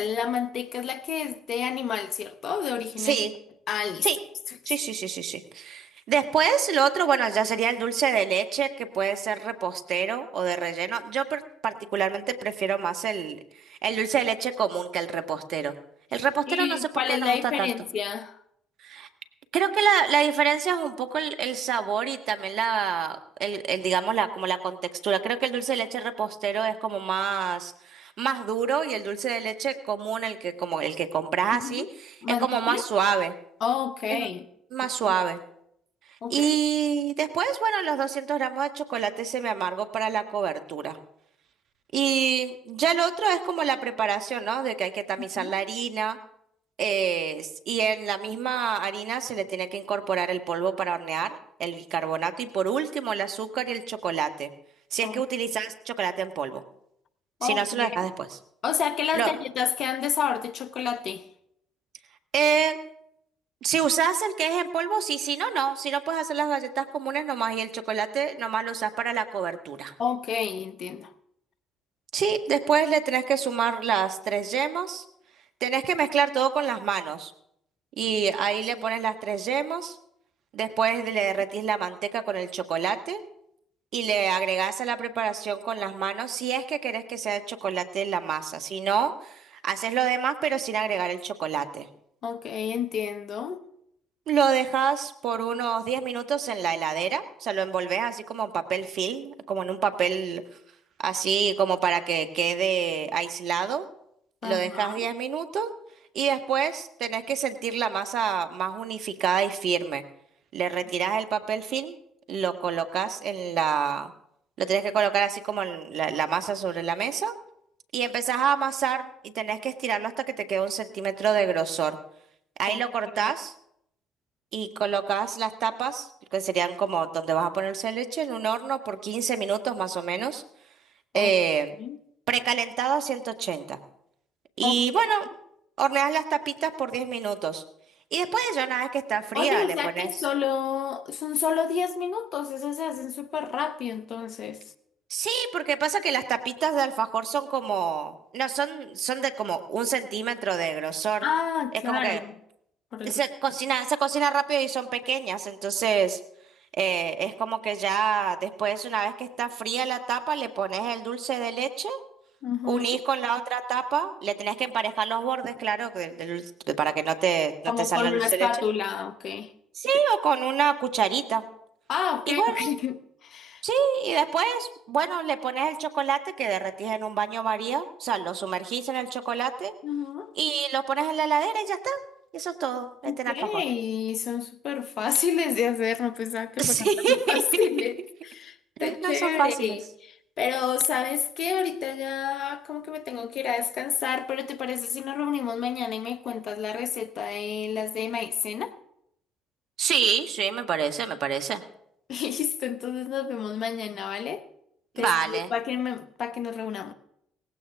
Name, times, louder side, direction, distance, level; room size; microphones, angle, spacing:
voice 1, 0.0-3.2 3.7-4.1 4.6-4.7 16.5-18.4 31.5-31.9 32.2-32.8 33.6-34.5 35.0-35.1 36.2-36.5 45.3-45.5 55.0-55.2 57.4-57.9 58.6-61.2 70.0-71.1 92.2-93.6 104.4-105.1 122.7-122.8 123.2-123.3 131.1-131.3 131.8-132.0 134.6-134.7 139.3-144.6 151.2-152.3 152.9-153.2 162.4-163.0 167.7-169.5 171.9-173.6 179.8-180.3 183.0-188.0 188.2-198.7 202.1-204.4 205.0-206.9, left 8 dB, 60° left, 1.1 m, -29 dB
voice 2, 3.0-3.3 4.0-4.2 4.7-13.4 13.7-15.7 16.1-17.7 18.8-19.1 19.5-24.8 25.0-32.1 32.4-33.3 34.1-34.3 34.7-35.4 36.3-41.0 41.9-46.2 46.8-54.5 54.9-56.6 57.4-58.4 59.1-59.3 62.3-62.8 63.6-69.9 72.1-75.0 75.6-77.3 78.0-79.9 80.5-83.2 83.9-91.9 94.3-100.4 101.0-103.9 104.4-105.7 106.1-110.0 110.5-112.0 112.3-114.1 114.6-117.3 117.9-122.0 122.6-123.5 124.5-130.4 131.1-131.7 132.3-133.8 134.6-135.3 135.8-137.6 138.1-140.1 145.1-151.2 151.9-152.2 153.0-156.2 156.7-162.0 162.7-167.5 167.8-168.5 169.8-171.5 172.3-172.7 173.6-179.7 180.4-182.0 182.3-183.6 186.6-187.7 188.8-189.8 199.8-201.6 204.9-205.5, right 7 dB, 65° right, 1.4 m, -27 dB
19.0 x 16.0 x 3.5 m
hypercardioid pair, 55°, 0 cm